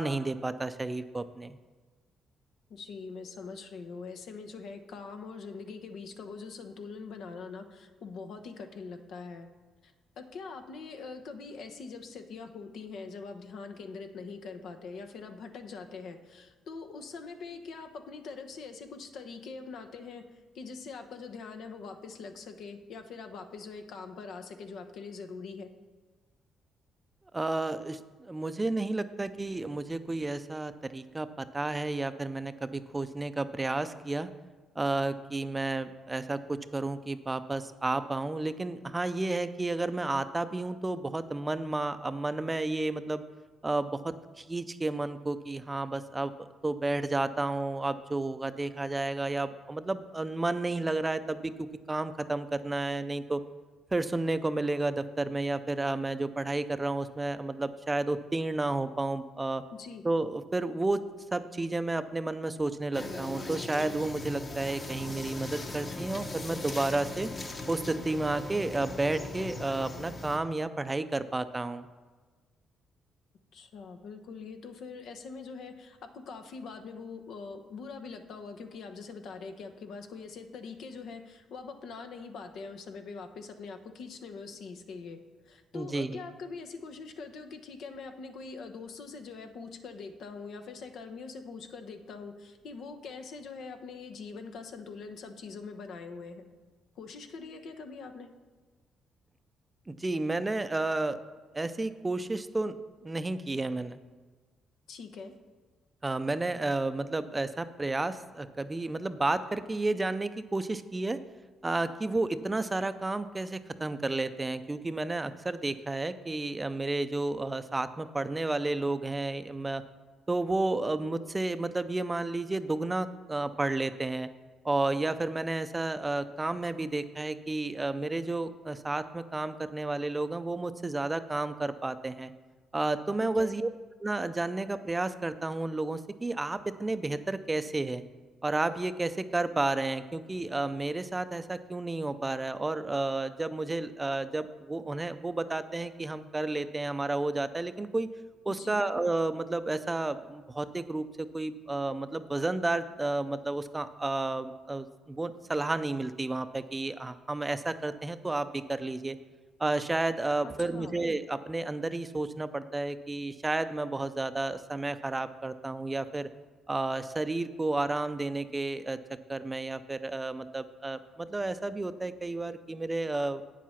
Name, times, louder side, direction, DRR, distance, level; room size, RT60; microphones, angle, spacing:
voice 1, 0.0-1.6 27.3-34.3 34.8-43.2 43.6-53.4 53.9-59.6 60.0-61.0 61.3-67.3 67.7-71.9 85.7-86.2 99.9-101.2 101.5-102.7 103.0-104.0 106.0-111.2 111.6-119.8 120.3-124.3 124.6-132.3 132.7-133.7 134.0-138.0 138.4-148.1 148.4-159.2 159.6-166.3 166.7-169.0 169.3-173.4, right 2 dB, 20° right, 11 dB, 0.5 m, -31 dB
voice 2, 2.7-9.5 9.8-20.2 20.5-25.7 59.7-60.0 73.5-85.2 85.4-96.4 96.9-98.3 104.9-105.3 133.2-133.5 148.5-148.8 160.4-160.9, left 4 dB, 75° left, 7 dB, 1.0 m, -43 dB
sound 1, 62.9-70.4, left 2 dB, 35° left, 1.2 m, -39 dB
8.9 x 7.5 x 5.8 m, 1.3 s
cardioid pair, 90°, 0 cm